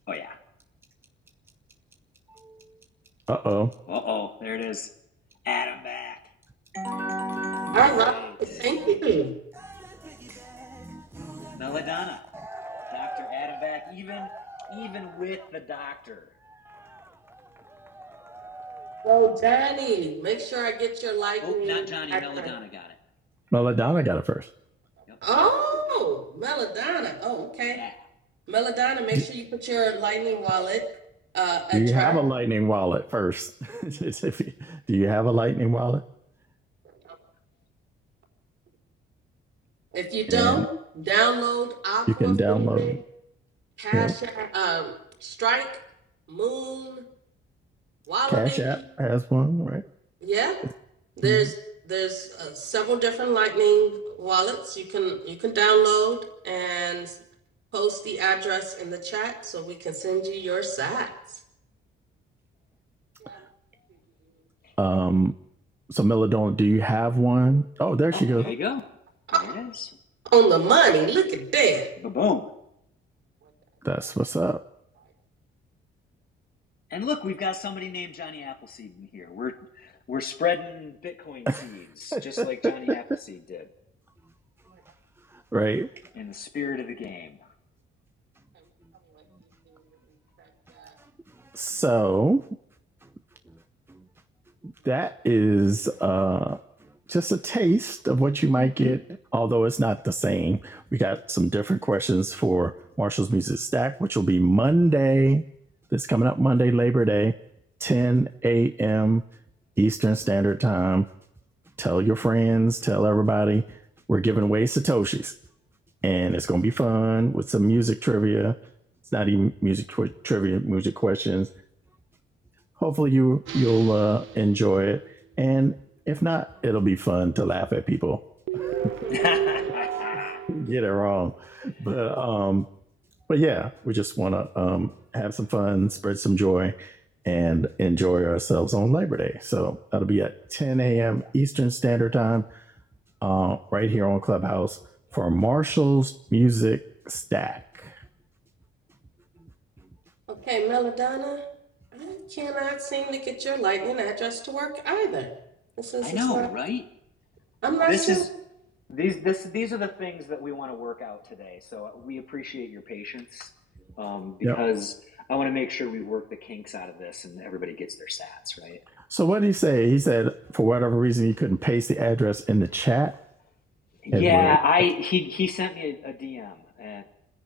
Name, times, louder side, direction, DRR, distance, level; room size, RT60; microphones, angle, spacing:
voice 1, 0.1-0.4 3.9-4.9 5.4-6.2 7.5-7.7 8.0-8.7 11.5-12.3 12.9-14.3 14.7-16.3 21.4-23.0 25.1-25.2 27.7-28.0 68.1-68.8 69.4-69.9 72.0-72.5 76.9-83.6 86.2-87.4 98.6-99.0 129.1-130.4 131.8-132.0 140.9-141.0 156.0-156.8 157.7-158.3 158.9-163.5 164.0-164.9 165.3-168.8 174.0-177.0, left 5 dB, 50° left, 6 dB, 2.3 m, -30 dB
voice 2, 2.3-2.6 3.3-3.7 6.7-8.0 8.6-8.9 9.6-13.7 14.1-15.2 16.4-19.4 23.5-24.5 29.1-29.3 31.7-36.0 40.3-40.7 42.1-43.0 43.9-44.1 48.3-49.9 51.2-51.5 63.3-63.4 64.8-65.3 65.9-68.5 73.8-74.6 81.5-81.8 82.1-82.5 85.3-85.9 91.5-92.5 94.6-96.6 97.1-99.0 99.3-102.7 103.0-105.4 105.9-107.4 107.8-109.2 109.8-111.1 111.8-113.8 114.1-115.3 116.0-118.6 119.1-121.5 122.8-125.8 126.1-128.2 128.5-129.2 130.2-132.7 133.3-142.7 143.2-144.8 145.1-148.0 164.4-164.6 169.0-173.2 174.1-174.6, right 2 dB, 10° right, 8 dB, 0.8 m, -24 dB
voice 3, 7.7-8.1 8.6-9.3 19.0-22.5 25.2-27.8 28.5-30.8 31.3-32.2 39.9-40.6 40.9-42.9 43.8-44.9 45.2-45.7 46.3-47.0 48.1-48.8 50.2-50.6 51.2-51.5 51.8-57.1 57.7-61.1 63.2-63.4 69.4-69.5 70.3-71.9 90.8-90.9 150.5-151.4 151.9-155.3 155.8-156.5 157.6-158.2, right 6 dB, 65° right, 2 dB, 4.5 m, -24 dB
sound 1, 123.5-124.8 128.5-131.2, right 10 dB, 85° right, 1.2 m, -30 dB
27.0 x 10.5 x 9.6 m, 0.79 s
cardioid pair, 90°, 20 cm